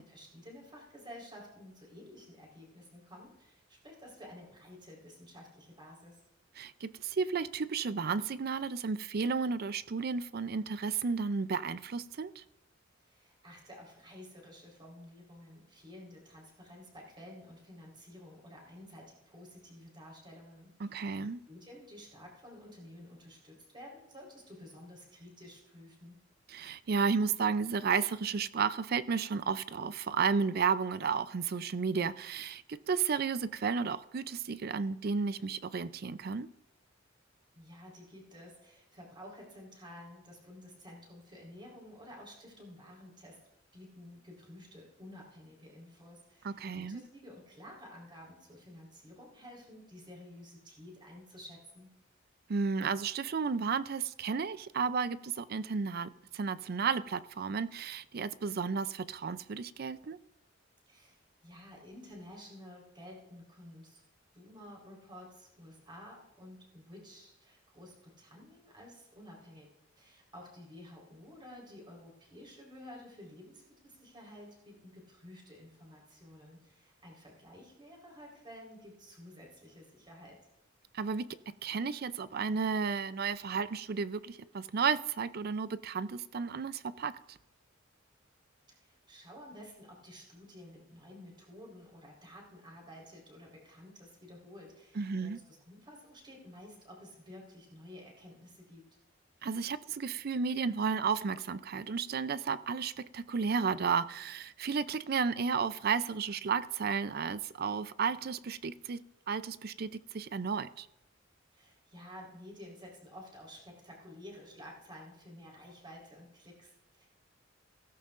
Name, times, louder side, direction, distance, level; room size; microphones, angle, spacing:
voice 1, 0.0-6.2 13.1-21.2 21.4-26.2 37.5-43.5 43.7-51.9 60.9-64.0 64.3-69.7 69.9-80.4 88.7-98.9 111.5-117.1, left 1 dB, 25° right, 4.2 m, -52 dB
voice 2, 6.6-12.4 20.8-21.4 26.5-36.5 46.4-47.0 52.5-60.2 80.9-81.3 81.6-87.4 95.0-95.4 99.4-110.9, right 5 dB, 50° right, 0.4 m, -33 dB
16.5 x 14.0 x 2.5 m
head